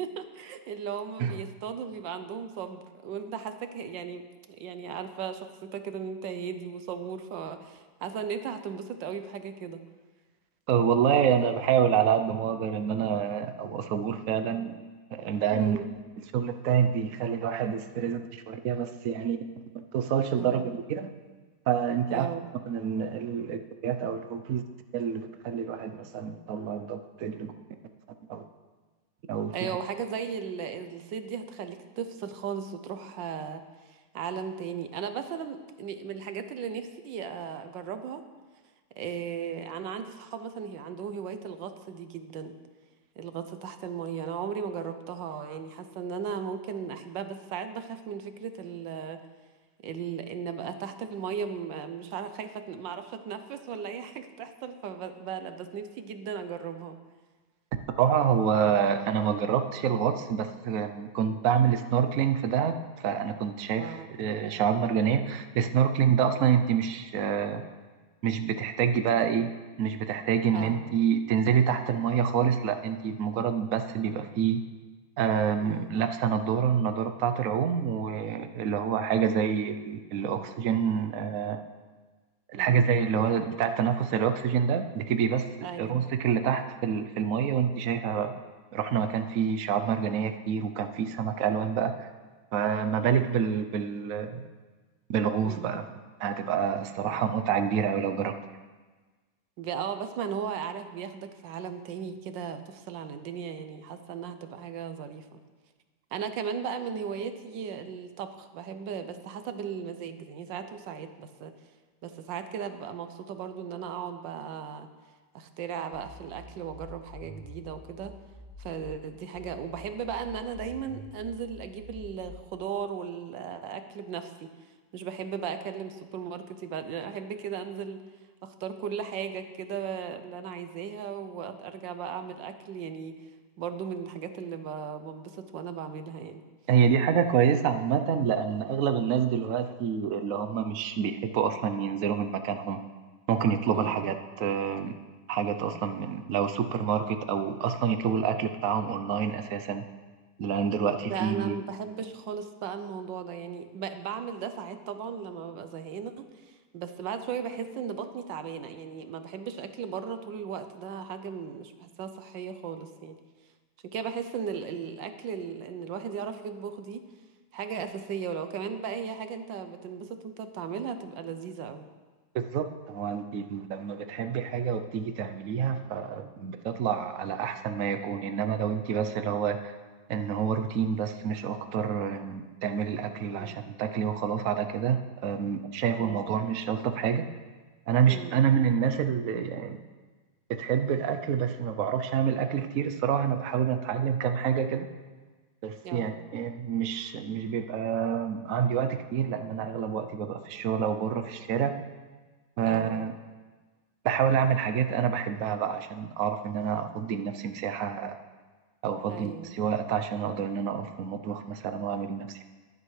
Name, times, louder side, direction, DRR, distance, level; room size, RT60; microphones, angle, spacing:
voice 1, 0.0-9.8 15.5-15.9 20.4-20.7 22.1-22.5 29.5-38.2 39.0-42.6 43.2-49.2 49.8-57.0 63.8-64.1 70.5-71.0 75.6-75.9 82.5-82.9 85.6-86.1 95.4-95.8 97.0-97.3 99.6-105.4 106.1-111.5 112.0-114.9 115.3-118.1 118.6-124.5 124.9-128.0 128.4-133.2 133.6-136.4 143.7-144.1 151.1-163.2 163.8-167.0 167.5-171.9 183.3-183.5 186.0-186.2 188.1-188.4 195.8-196.2 202.6-203.0 209.0-209.6, right 7 dB, 80° right, 9 dB, 1.4 m, -36 dB
voice 2, 10.7-14.8 15.1-15.8 16.2-19.4 19.7-21.1 21.7-22.3 22.7-24.6 24.9-27.5 28.3-28.4 29.3-29.7 58.0-67.6 68.2-69.5 69.8-74.6 75.2-81.6 82.5-85.5 85.8-88.3 88.7-92.1 92.5-94.4 95.1-95.9 96.2-98.3 136.7-142.8 143.3-144.9 145.3-149.8 150.4-151.6 172.3-179.7 180.1-187.2 187.9-189.8 190.6-194.9 195.6-201.7 202.6-203.1 204.0-208.2 208.8-212.4, right 8 dB, 65° right, 9 dB, 0.8 m, -27 dB
sound 1, 115.9-118.9 119.3-122.4, equal, 15° left, 2.7 m, -47 dB
21.0 x 7.7 x 3.2 m, 1.3 s
omnidirectional pair, 2.0 m